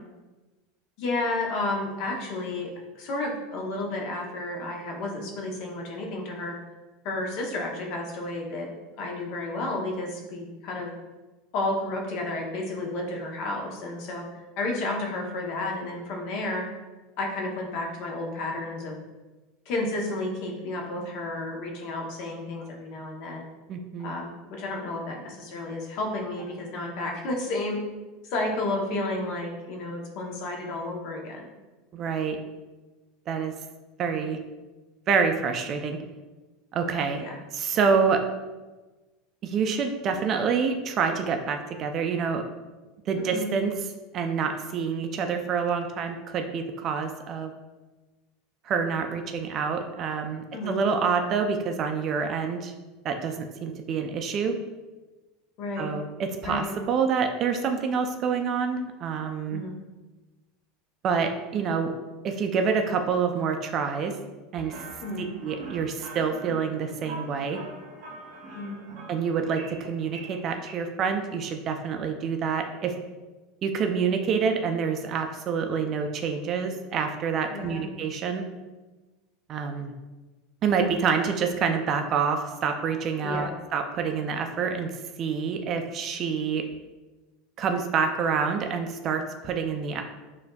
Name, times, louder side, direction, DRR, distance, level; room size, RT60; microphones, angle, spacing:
voice 1, 1.0-2.7 2.9-6.6 7.0-8.7 9.0-10.9 11.5-14.3 14.6-16.6 17.2-19.0 19.7-23.4 24.0-27.8 28.2-31.5 37.2-37.4 43.2-43.5 50.5-50.8 55.6-55.9 56.4-56.7 59.5-59.7 65.0-65.2 68.5-68.8 77.5-77.9 83.2-83.5, left 2 dB, 55° left, 0 dB, 0.8 m, -31 dB
voice 2, 23.7-24.1 31.9-32.4 33.3-33.5 34.0-34.4 35.1-36.0 36.7-37.2 37.5-38.2 39.4-42.4 43.1-43.7 44.1-47.5 48.6-52.7 53.0-54.6 55.8-59.6 61.0-61.9 62.2-64.1 64.5-64.8 65.4-67.6 69.1-72.9 73.6-78.4 79.5-79.9 80.6-84.9 85.2-86.7 87.6-90.0, right 6 dB, 35° right, 5 dB, 0.4 m, -27 dB
sound 1, 64.6-70.7, right 3 dB, 55° right, 1.2 m, -43 dB
6.3 x 2.6 x 2.3 m, 1.2 s
supercardioid pair, 135°, 0 cm